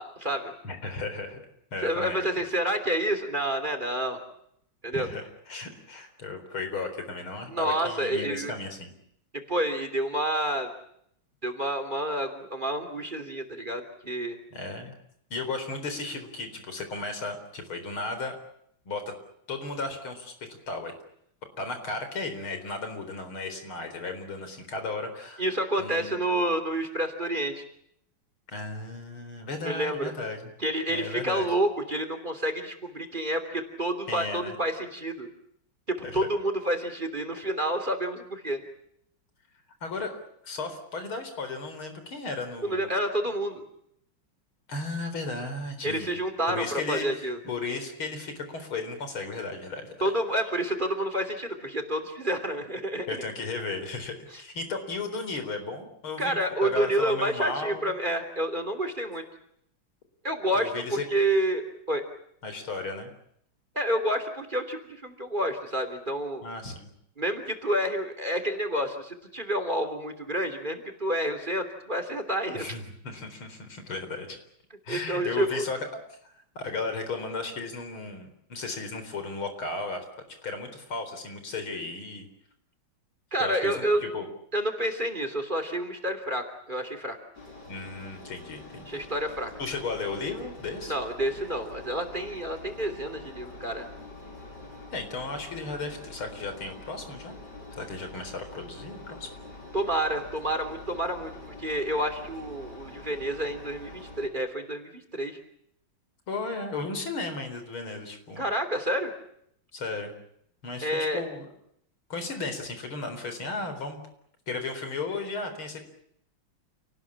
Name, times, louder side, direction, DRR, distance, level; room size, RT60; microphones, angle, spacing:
voice 1, 0.0-0.5 1.8-4.2 4.8-5.1 7.5-8.5 9.5-10.7 11.4-14.4 25.4-27.6 29.6-30.1 30.6-35.3 35.9-38.6 42.6-43.7 45.8-47.4 50.0-53.2 56.2-59.2 60.2-62.0 63.7-66.4 67.2-72.8 74.9-75.6 83.3-84.0 84.5-87.2 88.9-89.5 90.9-93.9 99.7-105.4 108.4-109.1 110.8-111.2, right 1 dB, 25° right, 5 dB, 3.2 m, -29 dB
voice 2, 0.6-1.4 1.7-2.2 4.9-8.9 14.5-14.9 15.3-18.4 18.8-19.0 19.5-20.9 21.6-25.4 25.8-26.2 28.5-30.5 30.9-31.4 34.1-34.6 36.1-36.3 39.8-43.0 44.7-46.2 46.5-50.1 53.1-57.9 60.5-61.0 62.4-63.1 66.4-66.9 72.5-74.4 74.8-75.8 76.2-80.0 80.4-82.3 83.4-84.3 87.7-89.0 89.6-90.9 94.9-97.3 97.7-99.3 106.3-108.4 109.7-110.1 110.6-111.5 112.1-114.0 114.5-115.8, left 3 dB, 90° left, 8 dB, 5.0 m, -35 dB
Engine, 87.3-104.3, left 2 dB, 55° left, 5.2 m, -45 dB
28.5 x 19.0 x 8.7 m, 0.72 s
omnidirectional pair, 2.2 m